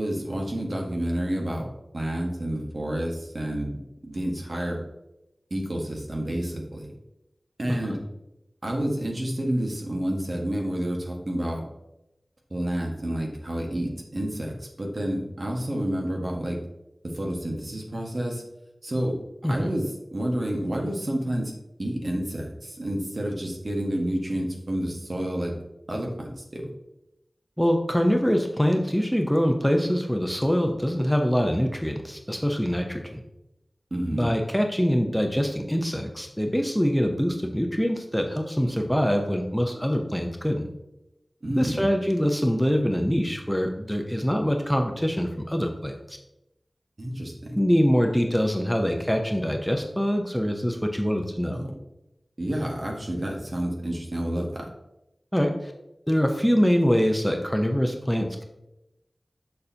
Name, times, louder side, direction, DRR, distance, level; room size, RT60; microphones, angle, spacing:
voice 1, 0.0-1.7 1.9-4.8 5.5-6.9 7.6-8.0 8.6-11.6 12.5-16.6 17.0-18.4 18.8-19.2 19.4-19.8 20.1-21.5 21.8-25.5 25.9-26.7 33.9-34.3 41.4-41.9 47.0-47.6 51.4-51.7 52.4-54.7, right 1 dB, 60° right, 0 dB, 1.5 m, -29 dB
voice 2, 27.6-33.2 34.1-40.7 41.6-46.2 47.6-51.6 55.3-55.7 56.1-58.4, equal, 5° left, 3 dB, 0.8 m, -24 dB
6.6 x 6.5 x 2.8 m, 0.89 s
wide cardioid pair, 65°, 0 cm